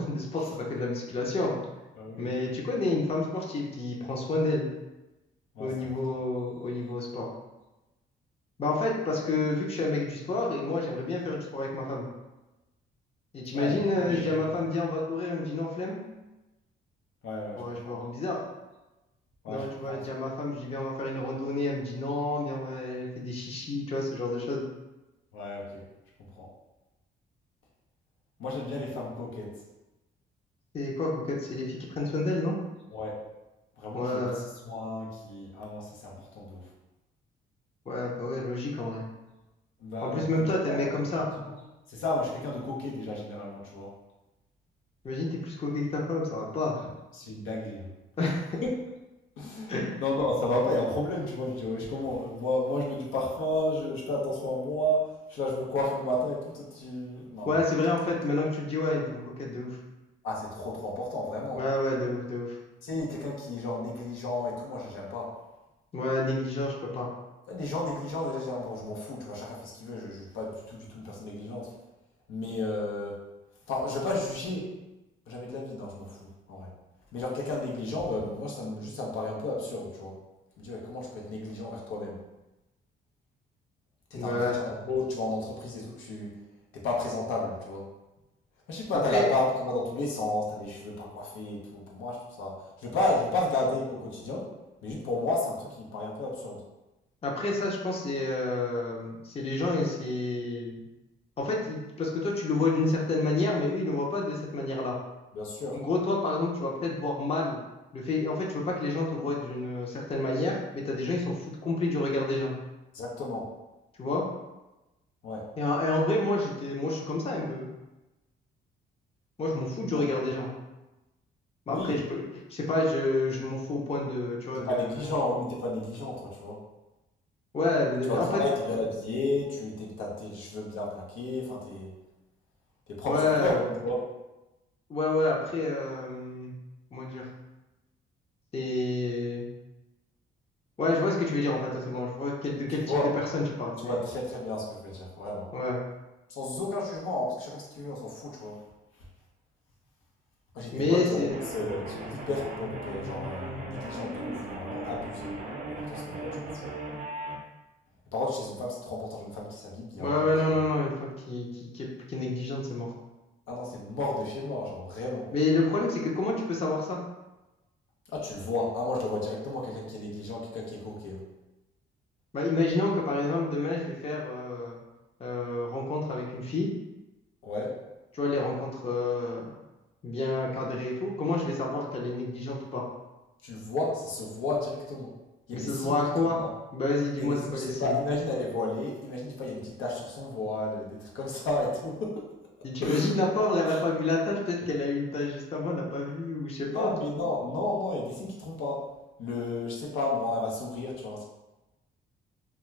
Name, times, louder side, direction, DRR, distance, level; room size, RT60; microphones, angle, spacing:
voice 1, 0.0-1.5 2.2-4.7 5.6-7.3 8.6-12.1 13.3-16.0 17.6-18.4 19.5-24.6 30.7-32.6 33.9-34.4 37.9-39.1 40.0-41.3 45.0-46.8 48.2-48.4 49.7-50.0 57.5-59.8 61.5-62.6 65.9-67.1 84.1-84.6 89.1-89.3 97.2-100.8 101.4-105.0 105.7-107.6 107.9-112.5 114.0-114.3 115.6-117.7 119.4-120.5 121.7-125.1 127.5-128.4 133.0-133.7 134.9-136.5 136.9-137.3 138.5-139.5 140.8-144.0 145.5-145.8 150.7-151.4 160.0-162.9 165.3-167.0 172.3-174.8 175.2-176.7 178.1-179.5 180.0-182.8 185.5-186.4 186.7-187.9 192.6-196.9, left 2 dB, 30° left, -2 dB, 0.6 m, -29 dB
voice 2, 2.0-2.3 5.5-6.2 13.5-14.4 17.2-18.0 19.4-20.0 25.3-25.8 26.3-26.5 28.4-29.5 32.9-33.2 33.8-36.6 39.8-41.5 41.9-43.9 47.1-47.9 48.2-48.3 48.6-48.7 49.4-57.5 60.2-61.6 62.8-65.3 67.5-71.7 72.3-73.2 73.7-74.7 75.3-76.7 77.1-80.1 80.6-82.2 84.1-86.3 86.7-87.8 88.7-94.4 94.8-96.6 105.3-105.8 112.9-113.5 115.2-115.4 119.9-120.0 121.7-122.0 124.6-126.6 128.1-131.9 132.9-134.0 142.8-143.1 143.8-145.5 146.3-148.6 150.5-155.3 155.9-156.6 158.1-160.3 163.5-165.3 168.1-171.2 177.4-177.7 183.4-185.1 185.5-186.0 186.4-186.5 187.2-192.2 192.8-193.2 193.7-193.8 196.6-198.9 199.2-201.2, left 2 dB, 85° left, -2 dB, 0.7 m, -32 dB
sound 1, 151.3-157.4, right 1 dB, 40° right, 0.6 m, -38 dB
2.3 x 2.3 x 3.1 m, 1.0 s
cardioid pair, 90°, 20 cm